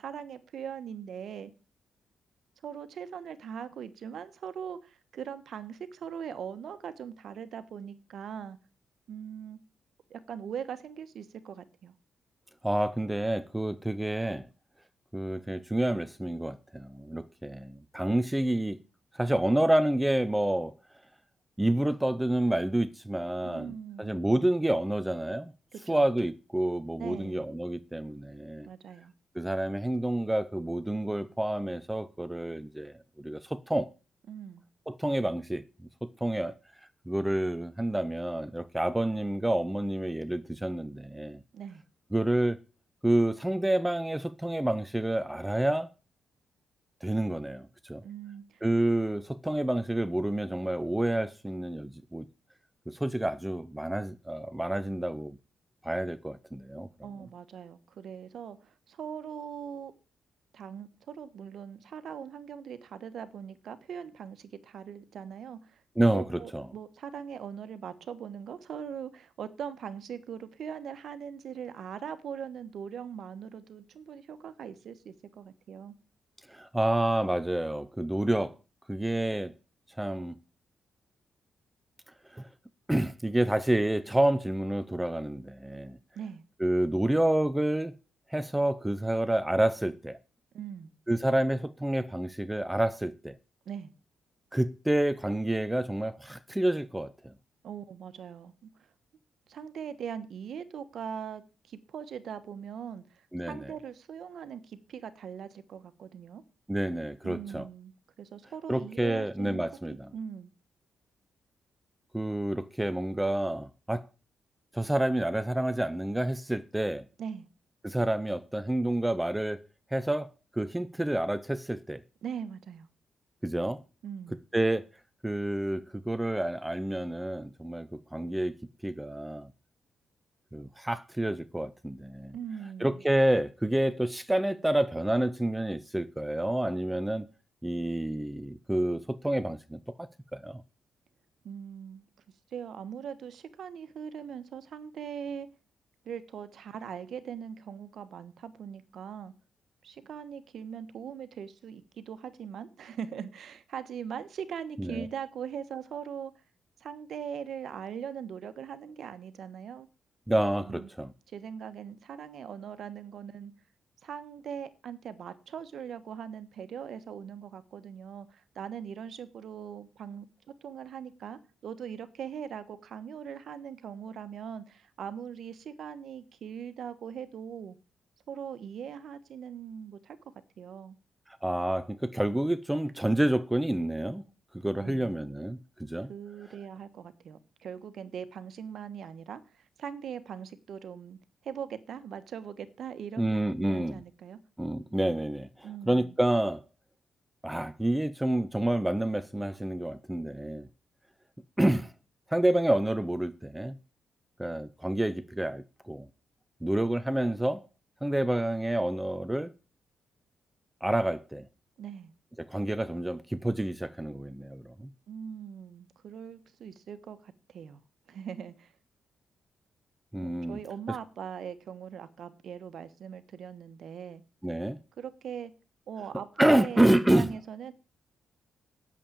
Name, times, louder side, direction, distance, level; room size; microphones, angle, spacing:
voice 1, 0.0-1.5 2.6-8.6 9.1-9.6 10.1-11.9 23.4-24.2 25.7-26.0 27.0-27.5 28.6-29.1 34.3-34.6 41.5-41.8 48.0-48.6 57.0-59.9 60.5-65.8 66.1-75.9 86.1-86.4 90.5-90.9 93.6-93.9 97.6-98.7 99.5-101.4 101.7-106.4 107.2-107.9 108.2-109.6 109.9-110.5 117.2-117.5 122.2-122.9 124.0-124.4 132.3-133.0 141.4-142.0 142.5-145.5 146.0-149.3 149.8-156.3 156.8-159.9 160.7-160.9 161.3-163.5 164.0-170.3 170.6-177.8 178.3-180.2 180.6-181.0 184.8-185.2 186.1-191.2 191.4-194.4 195.6-196.2 211.8-212.1 215.1-217.8 218.1-218.7 220.2-224.2 225.0-225.5 225.9-226.9 227.1-227.7, right 8 dB, 70° right, 1.3 m, -41 dB
voice 2, 12.6-14.5 15.1-18.8 19.1-20.7 21.6-25.5 25.9-28.7 29.3-33.9 34.9-35.6 36.0-36.5 37.1-41.4 42.1-42.6 43.0-45.9 47.0-48.0 48.6-52.2 52.9-55.4 55.8-57.1 66.0-66.7 76.5-78.6 78.9-79.5 80.0-80.4 82.3-82.5 82.9-86.0 86.6-87.9 88.3-90.2 91.1-93.4 94.5-97.3 103.3-103.7 106.7-107.7 108.7-110.1 112.1-114.1 114.7-117.1 117.8-119.6 119.9-122.0 123.4-123.8 124.5-124.8 125.2-128.6 128.8-129.5 130.5-132.3 132.8-137.3 137.6-140.6 154.8-155.1 160.3-161.1 181.4-184.3 184.5-186.1 193.2-194.0 194.6-196.6 197.4-200.7 201.6-201.9 202.3-203.8 204.4-206.1 206.6-207.6 208.0-209.5 210.8-211.5 212.4-214.9 220.1-220.6 224.4-224.8 226.4-227.3, right 1 dB, 10° right, 0.7 m, -29 dB
8.6 x 7.3 x 8.6 m
cardioid pair, 105°, 0 cm